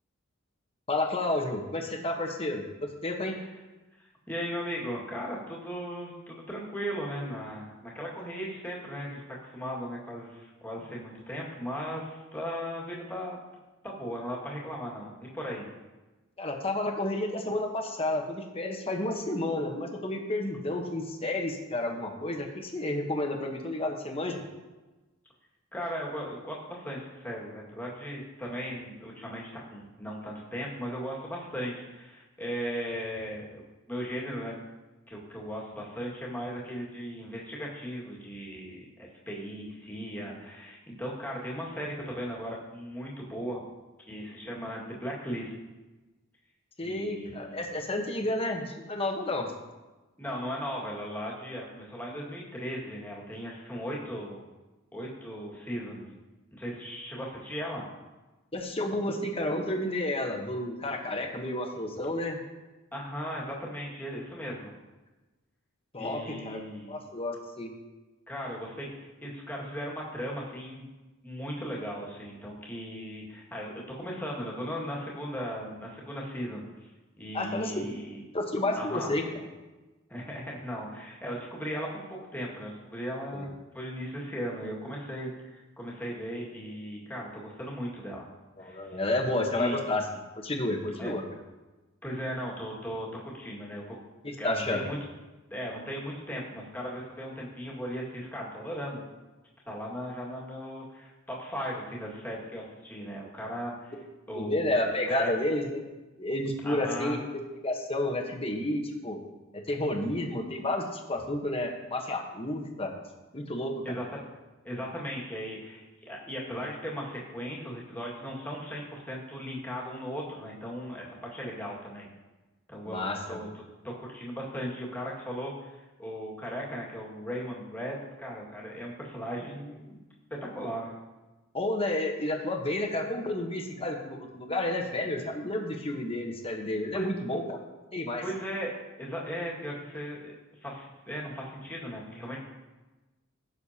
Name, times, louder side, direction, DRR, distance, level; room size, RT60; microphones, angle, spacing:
voice 1, 0.9-3.4 16.4-24.4 46.8-49.5 58.5-62.4 65.9-66.6 66.9-67.7 77.3-77.9 78.3-79.2 83.3-83.5 88.6-90.0 90.4-91.2 94.2-94.8 103.9-104.0 104.3-105.8 106.2-107.3 107.6-109.2 109.7-112.9 113.3-113.7 122.8-123.4 131.5-137.6 137.9-138.2, left 1 dB, 30° left, 2 dB, 1.1 m, -31 dB
voice 2, 4.0-13.4 13.8-15.7 25.7-34.6 35.1-43.6 44.1-45.5 46.8-47.6 50.2-54.4 54.9-56.1 56.5-57.8 62.9-64.7 66.0-67.0 68.3-70.9 71.2-76.9 77.2-78.2 78.7-79.1 80.1-88.3 88.6-89.0 89.6-89.8 91.0-91.1 92.0-94.0 94.4-95.0 95.5-99.0 99.7-104.0 104.3-105.3 106.6-107.2 113.8-114.2 114.6-122.1 122.7-130.0 130.3-131.0 136.9-137.1 138.2-142.4, equal, 10° left, -4 dB, 2.0 m, -37 dB
16.0 x 6.7 x 2.9 m, 1.2 s
head